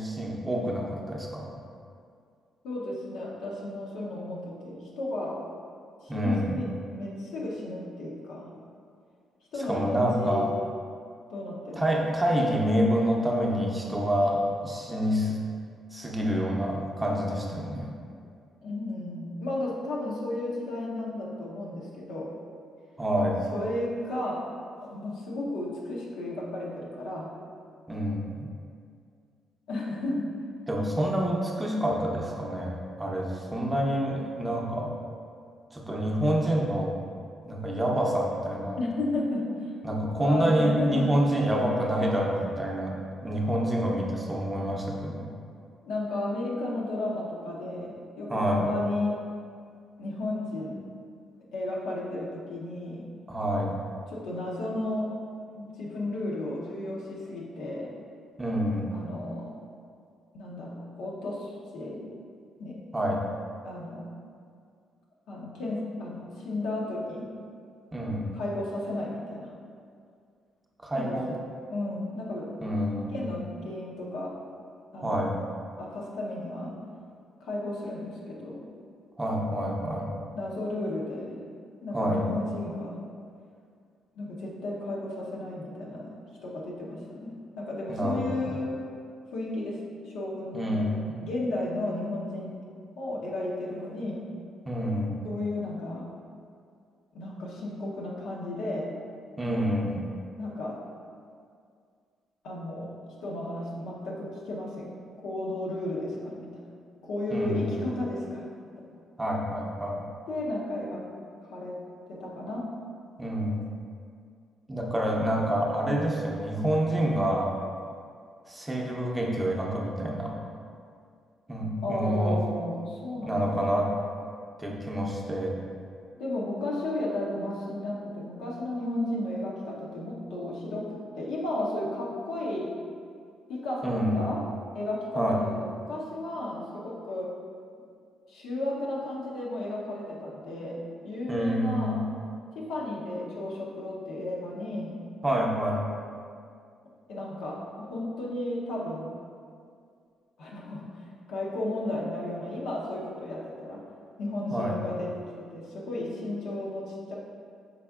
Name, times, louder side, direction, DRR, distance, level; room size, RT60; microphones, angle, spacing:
voice 1, 0.0-1.5 6.1-6.6 9.7-10.5 11.7-15.4 15.9-17.9 23.0-23.4 27.9-28.5 30.7-35.0 35.7-37.0 37.4-38.8 39.8-45.3 48.3-48.7 53.3-53.8 58.4-58.9 62.9-63.2 67.9-68.4 70.8-71.3 72.6-73.1 75.0-75.4 79.2-80.1 81.9-82.3 87.9-88.5 90.5-91.1 94.7-95.2 99.4-100.1 107.3-107.7 109.2-110.0 113.2-113.6 114.7-117.5 118.5-120.4 121.5-122.4 123.2-123.9 124.6-125.5 133.8-134.2 135.2-135.4 141.3-142.0 145.2-145.8 154.5-154.8, equal, 15° right, -2 dB, 0.6 m, -27 dB
voice 2, 2.6-5.4 6.0-8.5 9.5-10.4 11.3-11.8 18.6-22.3 23.5-24.4 24.8-27.3 29.7-30.3 38.8-39.7 40.2-41.1 45.8-49.2 50.0-50.8 51.5-53.1 54.1-55.1 55.5-57.9 58.9-59.5 60.3-62.0 62.6-62.7 63.6-64.1 65.3-67.3 68.3-69.5 70.9-71.2 71.7-72.5 73.1-74.3 74.9-75.2 75.8-76.8 77.4-78.6 80.3-81.4 81.8-83.0 84.1-88.7 89.3-89.8 90.0-90.9 91.2-92.6 93.0-94.2 95.2-96.1 97.1-98.9 100.3-100.8 102.4-104.9 105.2-106.5 107.0-108.5 108.9-109.0 110.3-111.0 111.4-111.8 112.1-112.7 121.8-123.7 126.1-132.7 133.5-134.4 134.7-135.4 135.7-137.3 138.3-142.0 142.5-145.0 147.1-149.1 150.4-153.8 154.2-155.1 155.4-157.1, left 1 dB, 85° left, -4 dB, 0.7 m, -33 dB
4.9 x 3.4 x 2.3 m, 2.2 s
cardioid pair, 90°, 0 cm